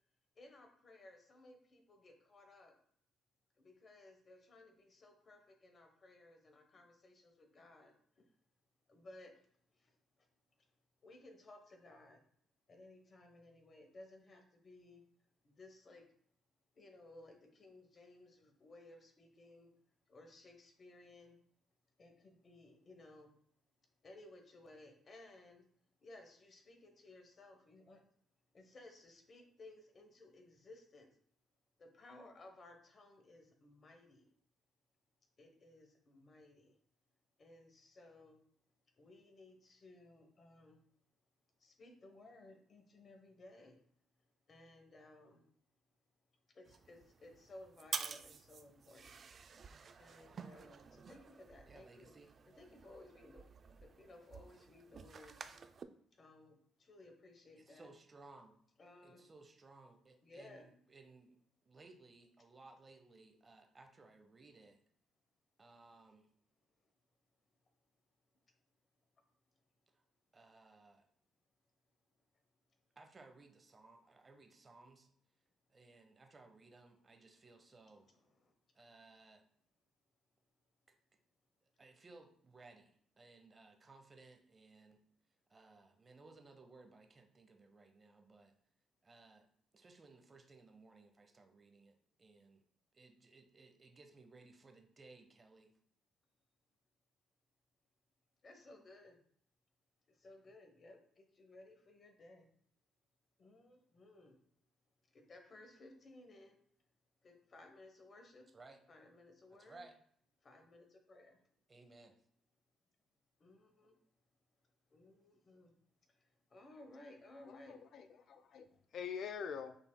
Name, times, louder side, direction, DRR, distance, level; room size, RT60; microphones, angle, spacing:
voice 1, 0.3-2.7 3.6-8.3 8.9-9.5 9.7-10.3 11.0-12.2 12.7-15.0 15.4-16.1 16.7-19.7 20.1-21.4 22.0-23.3 24.0-25.6 26.0-28.0 28.5-31.1 31.8-34.3 35.4-36.8 37.4-38.4 39.0-40.8 41.6-43.8 44.5-45.5 46.5-49.2 50.0-52.1 52.6-53.4 53.8-55.4 56.1-57.9 58.8-59.3 60.2-60.7 66.8-66.9 77.4-78.5 98.4-99.2 100.1-102.5 103.4-104.4 105.1-106.6 107.2-108.5 108.9-109.8 110.4-111.4 113.4-114.0 114.9-115.7 116.1-117.8, left 2 dB, 45° left, 5 dB, 1.0 m, -59 dB
sound 1, 46.7-55.8, right 6 dB, 50° right, 0.3 m, -50 dB
voice 2, 51.7-52.3 57.6-58.5 59.0-61.4 61.6-64.8 65.6-66.3 70.3-71.0 73.0-75.1 75.7-78.1 78.7-79.4 81.8-85.0 85.5-88.5 89.0-89.5 89.7-92.6 92.9-95.7 108.5-108.8 109.6-110.0 111.7-112.2, right 3 dB, 35° right, 5 dB, 0.7 m, -60 dB
voice 3, 117.4-119.8, left 7 dB, 65° left, 9 dB, 0.4 m, -45 dB
5.7 x 3.4 x 2.2 m, 0.63 s
supercardioid pair, 60°, 0 cm